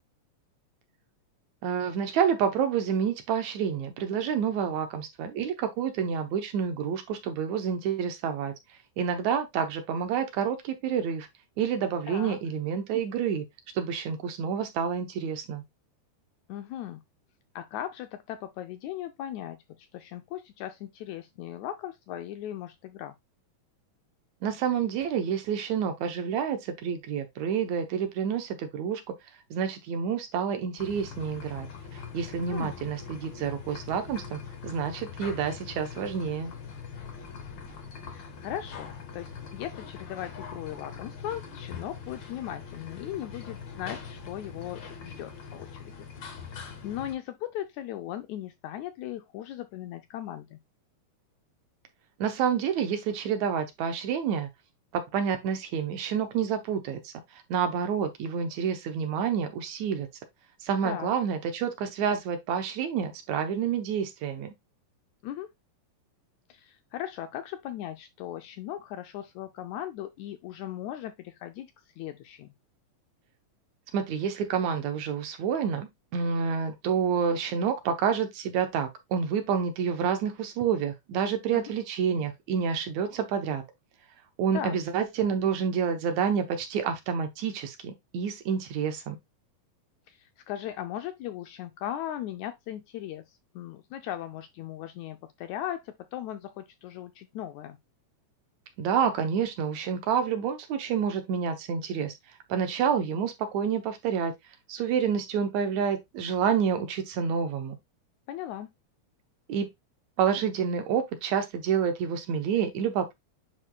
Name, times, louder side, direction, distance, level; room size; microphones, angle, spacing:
voice 1, 1.6-8.5 9.0-11.3 11.6-13.4 13.8-15.6 24.4-29.0 29.5-31.7 32.1-36.5 52.2-54.5 54.9-60.1 60.6-64.5 73.9-83.6 84.4-89.2 98.8-102.1 102.5-104.3 104.7-107.8 109.5-109.7 110.2-113.1, right 7 dB, 70° right, 2.0 m, -28 dB
voice 2, 16.5-17.0 17.6-23.2 32.5-32.7 38.0-45.8 46.5-50.6 60.8-61.1 65.2-65.5 66.5-71.7 72.0-72.5 81.5-81.7 84.5-84.8 90.1-97.8 108.3-108.7, left 12 dB, 80° left, 1.7 m, -38 dB
sound 1, 30.8-47.1, left 6 dB, 55° left, 1.3 m, -42 dB
9.9 x 4.4 x 2.2 m
omnidirectional pair, 3.7 m